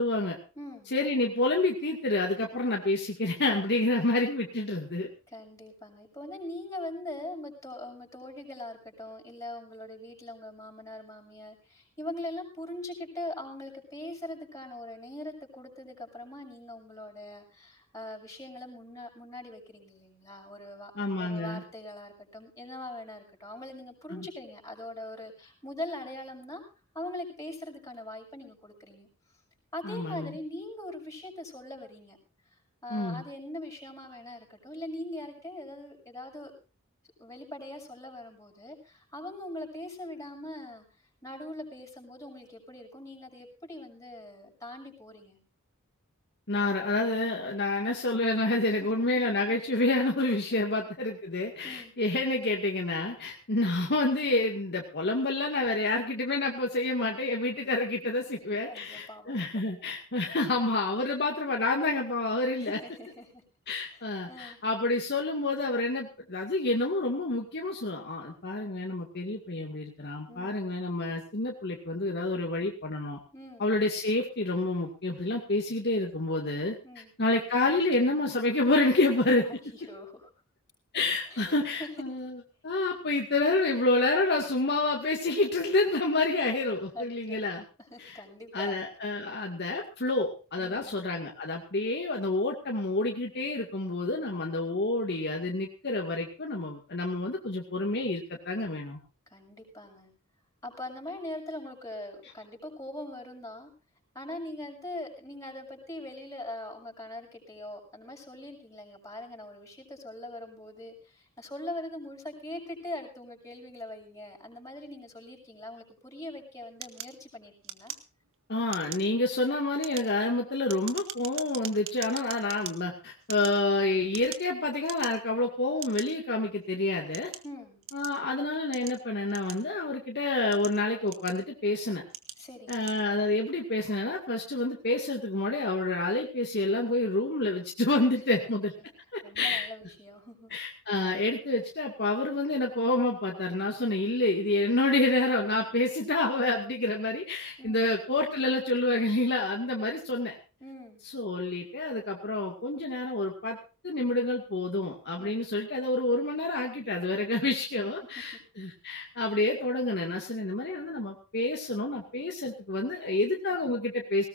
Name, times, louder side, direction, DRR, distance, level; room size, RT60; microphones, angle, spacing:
voice 1, 0.0-0.4 0.9-5.1 21.0-21.6 24.1-24.3 29.8-30.3 32.9-33.2 46.5-62.8 63.7-73.2 73.6-76.8 77.2-79.5 80.9-87.6 88.0-88.2 88.5-99.0 118.5-127.3 127.9-132.0 132.7-138.7 139.1-139.7 140.5-150.4 151.0-153.6 153.8-164.3, left 2 dB, 50° left, 1 dB, 2.1 m, -28 dB
voice 2, 0.6-0.9 5.3-20.9 21.2-26.6 26.9-29.1 29.7-32.2 32.5-36.5 37.2-40.9 41.2-45.4 48.8-49.1 51.6-51.9 58.5-59.3 62.6-63.4 63.9-64.6 70.3-70.6 73.3-73.7 76.8-77.1 79.4-79.6 79.9-80.3 81.3-81.5 81.8-81.9 86.9-87.4 87.8-88.7 90.6-91.0 99.3-100.1 100.6-103.7 104.1-117.9 127.4-127.8 132.4-132.8 138.8-138.9 139.2-140.5 147.6-147.8 150.6-151.0 155.2-155.3, left 1 dB, 15° left, 0 dB, 6.6 m, -42 dB
sound 1, 116.8-118.3 118.7-119.1 119.7-122.7 123.2-124.5 124.8-125.4 125.8-126.1 126.7-128.2 128.7-129.9 130.4-131.6 132.1-132.4 132.6-133.0, right 10 dB, 65° right, 1.7 m, -41 dB
19.5 x 18.5 x 2.6 m, 0.33 s
head